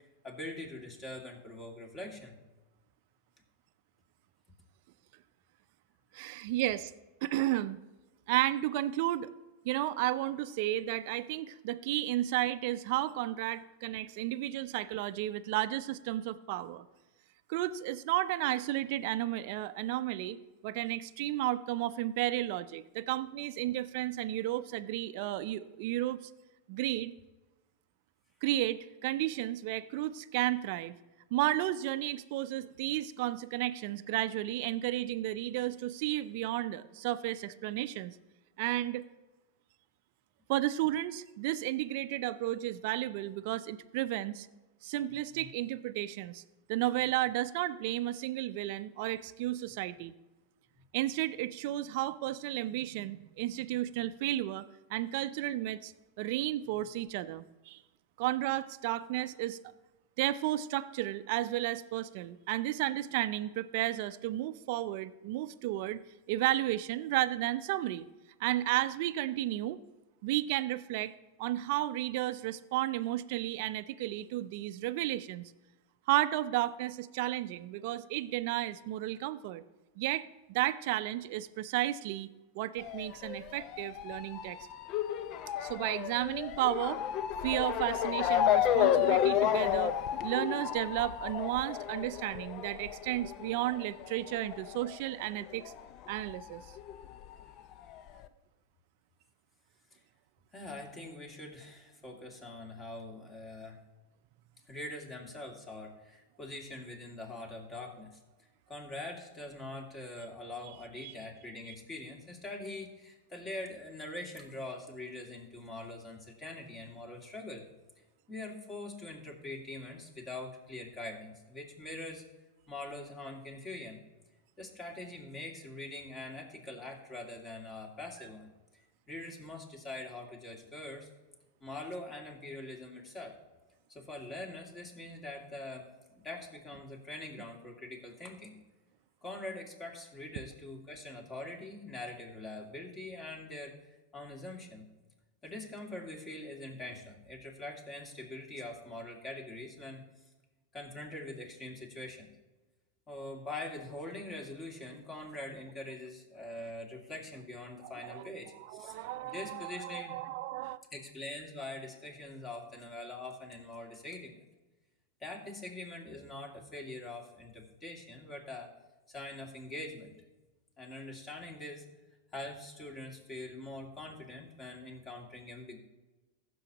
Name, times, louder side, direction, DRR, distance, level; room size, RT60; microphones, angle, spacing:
voice 1, 0.2-2.4 45.3-45.5 99.9-100.0 100.5-103.8 104.7-117.7 118.3-122.2 122.7-124.0 124.6-128.5 128.7-131.1 131.6-133.4 133.9-138.5 139.2-143.8 144.1-144.8 145.4-150.0 150.7-152.3 153.1-160.3 160.9-164.4 165.2-168.7 169.1-170.1 170.8-171.9 172.3-175.8, left 2 dB, 20° left, 1 dB, 2.4 m, -44 dB
voice 2, 6.1-6.9 7.2-7.8 8.3-9.3 9.6-16.9 17.5-26.3 26.7-27.1 28.4-30.9 31.3-38.2 38.6-39.0 40.5-44.5 44.8-46.4 46.7-50.1 50.9-57.8 58.2-59.6 60.2-66.0 66.3-68.1 68.4-69.8 70.2-71.1 71.4-75.5 76.1-79.6 80.0-82.3 82.5-84.6 85.6-87.0 87.4-90.0 90.2-95.7 96.1-96.6 128.2-128.3 157.8-160.8, right 15 dB, 60° right, 12 dB, 0.4 m, -33 dB
Motor vehicle (road) / Siren, 82.8-95.8 96.1-97.3 97.9-98.0 98.2-98.3, left 10 dB, 45° left, 0.5 m, -32 dB
15.5 x 7.1 x 2.9 m, 1.2 s
hypercardioid pair, 105°, 0 cm